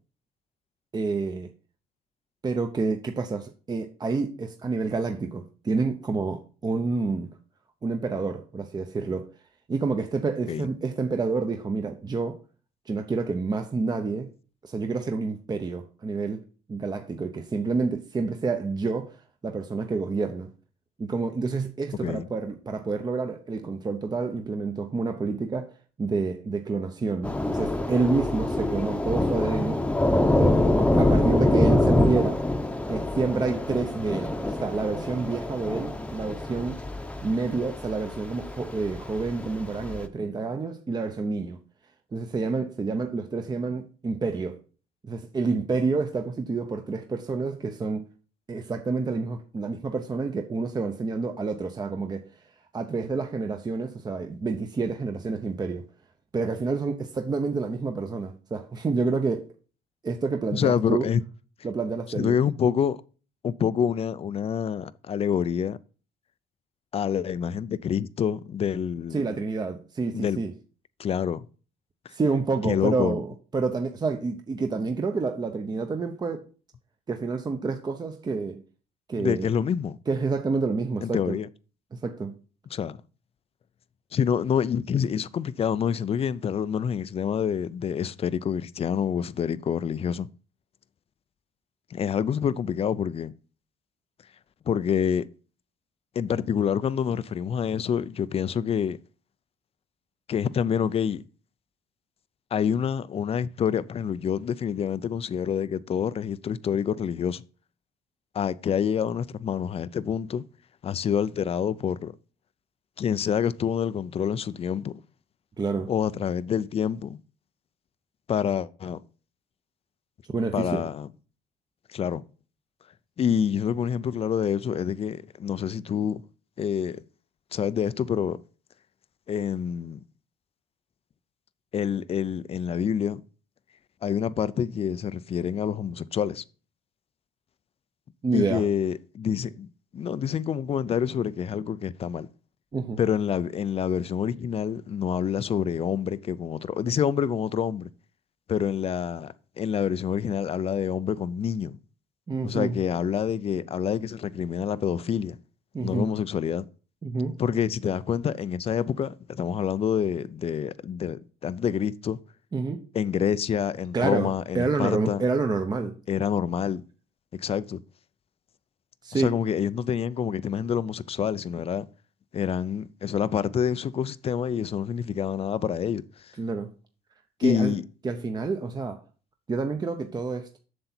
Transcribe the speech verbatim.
Eh, pero ¿qué, qué pasa? Eh, ahí es a nivel galáctico. Tienen como un, un emperador, por así decirlo. Y como que este, pe- este, Ok. este emperador dijo, mira, yo, yo no quiero que más nadie, o sea, yo quiero hacer un imperio a nivel galáctico y que simplemente siempre sea yo la persona que gobierna. Y como, entonces esto para Ok. poder, para poder lograr el control total implementó como una política de, de clonación. Entonces él mismo se clonó todo su A D N y a partir de que él se muriera, eh, siempre hay tres de él. Está la versión vieja de él, la versión media, o sea, la versión como jo- eh, joven contemporáneo de treinta años y la versión niño. Entonces se llaman, se llaman, los tres se llaman imperio. Entonces el imperio está constituido por tres personas que son exactamente la misma, la misma persona y que uno se va enseñando al otro. O sea, como que a través de las generaciones, o sea, hay veintisiete generaciones de imperio. Pero que al final son exactamente la misma persona. O sea, yo creo que esto que O sea, planteas pero tú, eh, lo plantea la siento que es serie. un poco, un poco una, una alegoría a la imagen de Cristo Sí, la del, Trinidad. Sí, sí, del, sí. claro, Sí, un qué poco, loco. pero, pero también, o sea, y, y que también creo que la, la Trinidad también puede, que al final son tres cosas que, De que es lo que, mismo, que es exactamente lo mismo, en exacto. teoría. Exacto. O sea, si no, no, y que eso es complicado, ¿no? Y siento que entrar al menos en ese tema de, de esotérico cristiano o esotérico religioso es algo súper complicado porque, porque en particular cuando nos referimos a eso, yo pienso que, que es también, ok, hay una, una historia, por ejemplo, yo definitivamente considero de que todo registro histórico religioso a que ha llegado a nuestras manos a este punto ha sido alterado por quien sea que estuvo en el control en su tiempo Claro. o a través del tiempo para, Su beneficio. para, claro. Y yo creo que un ejemplo claro de eso es de que, no sé si tú eh, sabes de esto, pero en, el, el- en la Biblia hay una parte que se refieren a los homosexuales Ni y idea. que dicen, no, dicen como un comentario sobre que es algo que está mal. Ujú. Pero en la, en la versión original no habla sobre hombre que con otro, dice hombre con otro hombre, pero en la, en la versión original habla de hombre con niño. O Ujú. sea, que habla de que, habla de que se recrimina la pedofilia, no la Ujú. homosexualidad. Ujú. Porque si te das cuenta, en esa época, estamos hablando de, de, de- de antes de Cristo, Ujú. en Grecia, en Roma, Claro, en era lo norm- Esparta, era lo normal. era normal. Exacto. O sea, como Sí, que ellos no tenían como que esta imagen de los homosexuales, sino era, eran, eso era parte de su ecosistema y eso no significaba nada para ellos. claro. Que al, Y, que al final, o sea, yo también creo que todo esto.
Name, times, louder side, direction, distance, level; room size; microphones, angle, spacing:
voice 1, 0.9-1.5 2.4-7.3 7.8-9.3 9.7-12.4 12.9-14.3 14.6-16.4 16.7-20.5 21.0-25.7 26.0-29.8 30.4-32.4 32.9-36.8 37.2-41.6 42.1-44.6 45.0-48.1 48.5-52.2 52.7-55.8 56.3-59.4 60.0-61.1 61.6-62.4 69.1-70.5 72.1-73.3 73.5-76.4 77.1-78.6 79.1-79.5 80.1-81.4 81.9-82.3 115.6-115.9 120.3-120.9 138.2-138.6 142.7-143.0 152.3-152.8 155.7-156.1 157.0-157.4 162.5-162.9 163.9-166.0 169.0-169.3 176.4-176.7 177.4-177.8 178.0-179.0 179.5-180.6, right 4 dB, 25° right, 0.8 m, -28 dB
Thunder / Rain, 27.2-40.1, left 1 dB, 5° left, 0.9 m, -25 dB
voice 2, 60.5-61.2 62.1-63.0 63.4-65.8 66.9-69.2 70.1-70.4 71.0-71.5 72.6-73.2 79.2-80.0 81.0-81.5 82.7-83.0 84.1-90.3 91.9-93.3 94.7-95.3 96.2-99.0 100.3-101.2 102.5-107.4 108.3-110.4 110.8-112.1 113.0-114.9 115.9-117.2 118.3-119.0 120.5-121.1 121.9-122.2 123.2-126.2 126.6-127.0 127.5-128.4 129.3-130.0 131.7-133.2 134.0-136.4 138.3-139.7 139.9-142.3 143.0-147.9 148.5-151.8 152.4-155.4 155.8-156.7 157.4-162.2 162.9-165.2 166.1-166.8 167.4-167.8 169.1-171.9 172.3-176.3 177.4-177.8, left 8 dB, 35° left, 0.5 m, -27 dB
7.7 x 6.9 x 4.3 m
cardioid pair, 110°, 17 cm